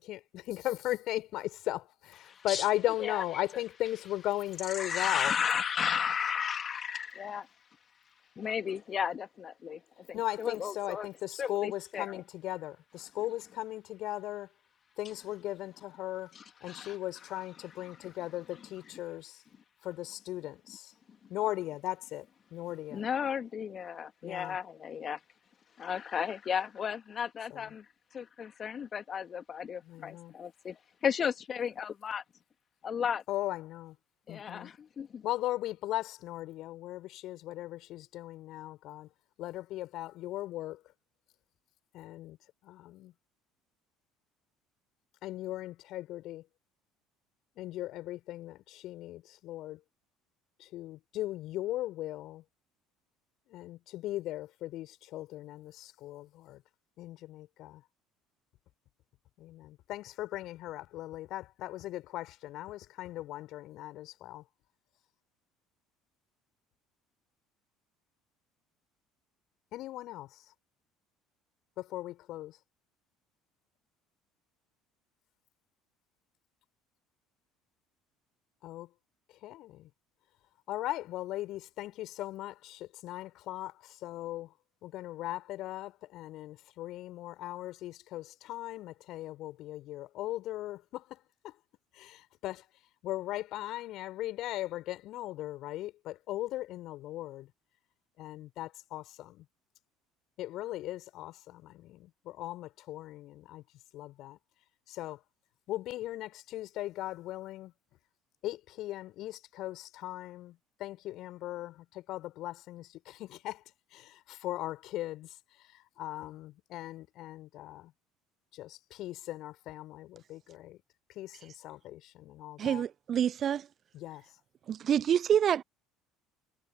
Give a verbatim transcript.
can't think of her name myself, but I don't yeah, know. I think things were going very well. Yeah, maybe. Yeah, definitely. I think no, I think so. I think the school was scary. coming together. The school was coming together. Things were given to her, and she was trying to bring together the teachers for the students. Nordia, that's it. Nordia. Nordia. Yeah, yeah, yeah. yeah. Okay, yeah. Well, not that so. I'm too concerned, but as a body of Christ, I'll see. Because she was sharing a lot, a lot. Oh, I know. Yeah. Mm-hmm. Well, Lord, we bless Nordia wherever she is, whatever she's doing now, God. Let her be about your work and um, and your integrity and your everything that she needs, Lord, to do your will and to be there for these children and the school, Lord, in Jamaica. Amen. Thanks for bringing her up, Lily. That that was a good question. I was kind of wondering that as well. Anyone else before we close? Okay. All right. Well, ladies, thank you so much. It's nine o'clock, so we're going to wrap it up, and in three more hours East Coast time, Matea will be a year older. But we're right behind you every day. We're getting older, right? But older in the Lord, and that's awesome. It really is awesome. I mean, we're all maturing, and I just love that. So we'll be here next Tuesday, God willing, eight p.m. East Coast time. Thank you, Amber. I'll take all the blessings you can get for our kids, um, and and uh, just peace in our family would be great. Peace and salvation and all that. Hey, Lisa. Yes. Did you see that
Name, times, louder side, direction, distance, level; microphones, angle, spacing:
voice 1, 0.0-5.3 10.1-14.5 15.0-16.3 16.6-19.4 19.8-20.9 21.3-23.0 24.2-24.6 27.5-27.7 29.8-30.3 33.3-34.0 34.3-34.7 35.2-39.1 39.4-40.8 41.9-42.4 42.6-43.1 45.2-46.4 47.6-49.8 50.6-52.4 53.5-56.6 57.0-57.8 59.4-64.4 69.7-70.5 71.8-72.6 78.6-78.9 79.4-79.9 80.7-84.5 84.8-91.2 91.4-91.6 91.9-92.7 93.0-97.5 98.2-99.4 100.4-103.6 103.9-104.4 104.9-105.2 105.7-107.7 108.4-113.6 113.9-117.9 118.5-120.8 121.1-122.8 123.9-124.4, left 15 dB, 50° left, 4.7 m, -38 dB
voice 2, 2.3-2.6 3.0-3.2 4.8-7.5 8.4-11.1 11.4-12.2 16.3-17.0 22.9-25.2 25.8-27.8 28.1-32.2 32.8-33.2 34.3-35.2, left 7 dB, 35° left, 2.9 m, -34 dB
voice 3, 122.6-123.6 124.7-125.6, right 9 dB, 40° right, 0.4 m, -27 dB
figure-of-eight pair, 60°, 0 cm